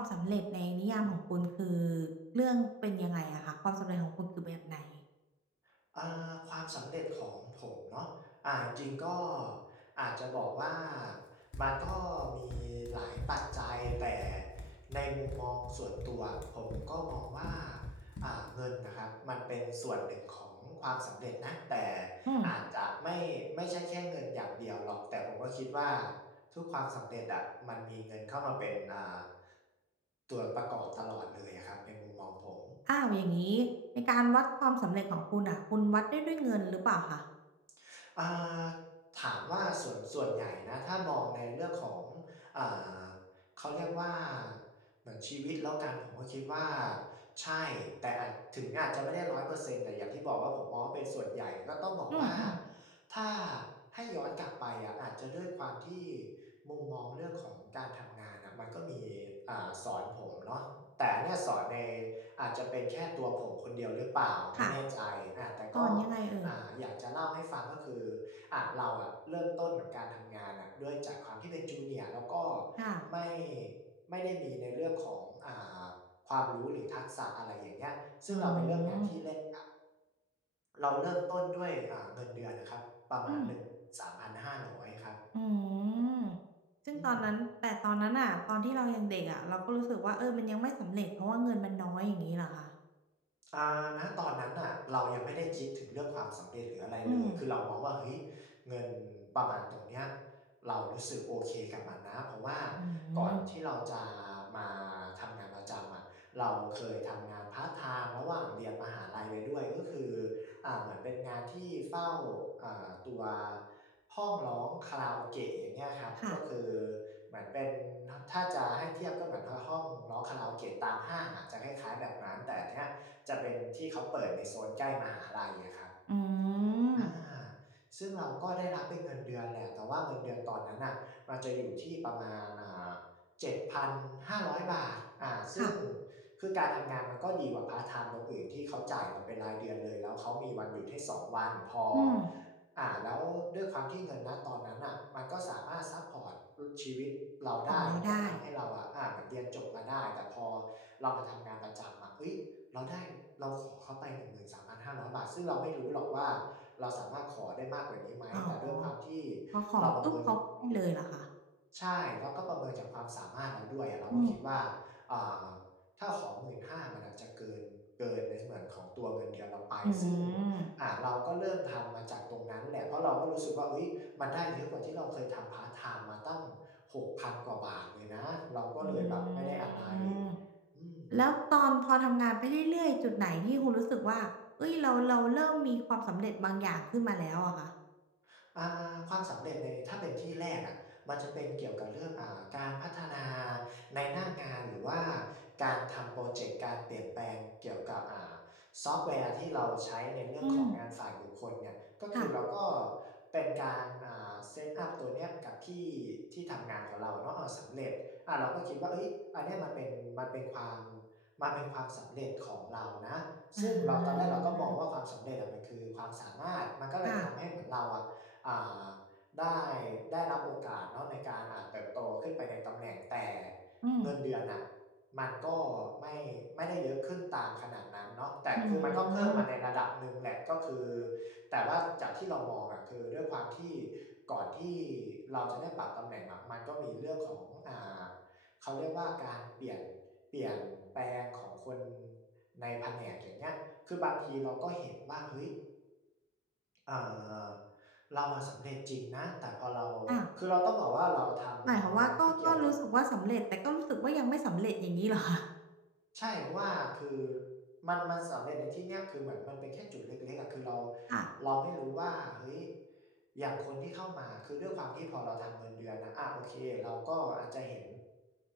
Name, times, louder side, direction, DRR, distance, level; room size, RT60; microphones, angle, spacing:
voice 1, 0.0-5.0 22.3-22.5 32.9-33.7 34.0-37.2 52.1-52.6 64.6-64.7 65.7-66.5 72.8-73.1 78.3-79.1 83.3-83.5 85.3-86.4 86.9-92.7 97.0-97.4 102.8-103.4 116.2-116.4 126.1-127.1 135.6-135.7 141.9-142.3 147.7-148.4 158.3-158.9 159.5-159.9 160.3-160.4 160.6-161.3 164.1-164.3 169.8-170.7 178.8-180.4 181.1-184.3 184.6-187.7 200.4-200.8 202.1-202.3 213.6-214.7 217.0-217.3 223.8-224.1 228.6-229.4 250.1-250.3 251.7-255.5 261.1-261.3, right 4 dB, 60° right, 6 dB, 0.3 m, -33 dB
voice 2, 5.9-8.1 8.4-17.8 18.2-26.1 26.5-29.3 30.3-32.7 37.8-38.7 39.1-43.1 43.6-44.6 45.0-52.5 52.8-53.6 53.9-56.3 56.6-60.6 61.0-73.7 74.1-75.9 76.2-77.9 78.2-79.6 80.7-82.8 83.1-83.6 83.9-85.1 86.9-87.2 93.5-100.1 100.6-113.6 114.1-117.0 117.3-125.9 126.9-127.5 127.9-133.0 133.4-142.1 142.8-147.1 147.4-152.4 152.7-160.3 161.7-165.6 166.0-180.2 180.7-181.1 188.3-201.7 202.0-207.9 208.3-209.1 209.3-211.0 211.4-213.2 213.5-218.9 219.3-223.5 224.0-224.6 225.1-238.1 238.4-239.9 240.3-242.1 242.5-243.5 243.9-245.5 246.9-247.6 247.8-251.7 251.9-252.1 252.4-252.7 256.1-257.4 257.8-261.1 261.4-262.7 263.3-268.0, equal, 15° right, -3 dB, 0.8 m, -39 dB
Run, 11.5-18.6, left 1 dB, 80° left, 0.5 m, -42 dB
4.3 x 2.0 x 4.1 m, 1.1 s
head